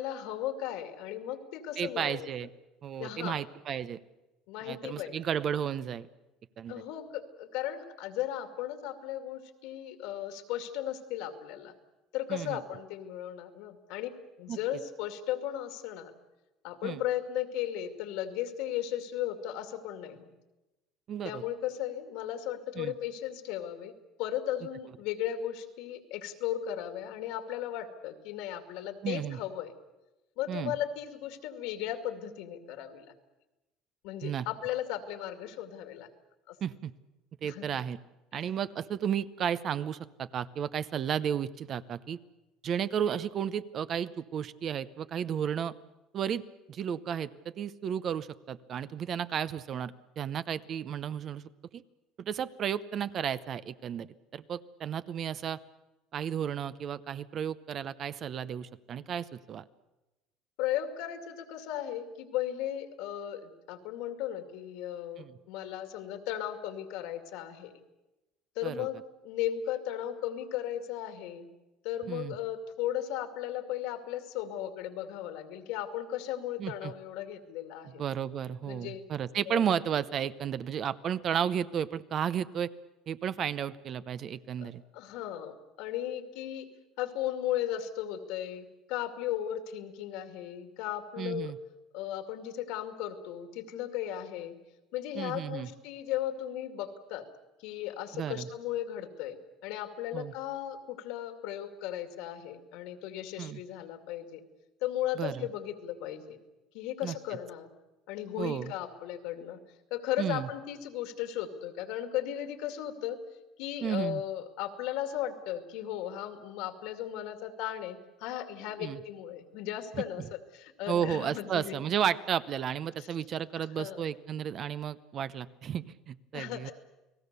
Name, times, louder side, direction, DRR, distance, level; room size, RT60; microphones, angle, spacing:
voice 1, 0.0-2.3 3.0-3.4 4.5-5.2 6.7-11.7 12.1-14.1 14.4-16.1 16.6-20.3 21.2-23.9 24.2-29.7 30.4-33.1 34.0-36.1 36.5-36.6 37.4-37.7 60.6-67.8 68.6-71.5 71.8-78.0 78.7-79.0 79.5-79.6 84.6-86.7 87.0-91.5 91.9-94.6 94.9-97.3 97.6-99.4 99.6-104.4 104.8-106.4 106.7-107.7 108.1-109.6 109.9-113.2 113.6-121.8 123.0-123.1 123.6-124.1 126.3-126.7, left 11 dB, 75° left, 8 dB, 2.4 m, -36 dB
voice 2, 1.8-2.5 2.8-4.0 4.7-6.1 6.6-6.8 12.3-12.6 14.5-14.6 16.8-17.0 21.1-21.4 22.8-22.9 29.0-29.4 30.5-30.7 34.2-34.5 36.6-36.9 37.4-38.0 38.3-42.2 42.6-45.7 46.1-47.3 47.6-51.8 52.2-55.6 56.1-59.6 65.2-65.3 68.6-68.9 72.1-72.3 76.6-76.9 78.0-82.7 83.1-84.8 91.2-91.6 95.1-95.7 98.1-98.5 100.1-100.3 103.4-103.6 105.2-105.5 107.0-107.1 108.4-108.7 110.2-110.5 113.8-114.2 118.8-119.0 120.9-126.7, right 8 dB, 35° right, 15 dB, 0.8 m, -33 dB
30.0 x 19.0 x 6.9 m, 1.0 s
cardioid pair, 150°, 0 cm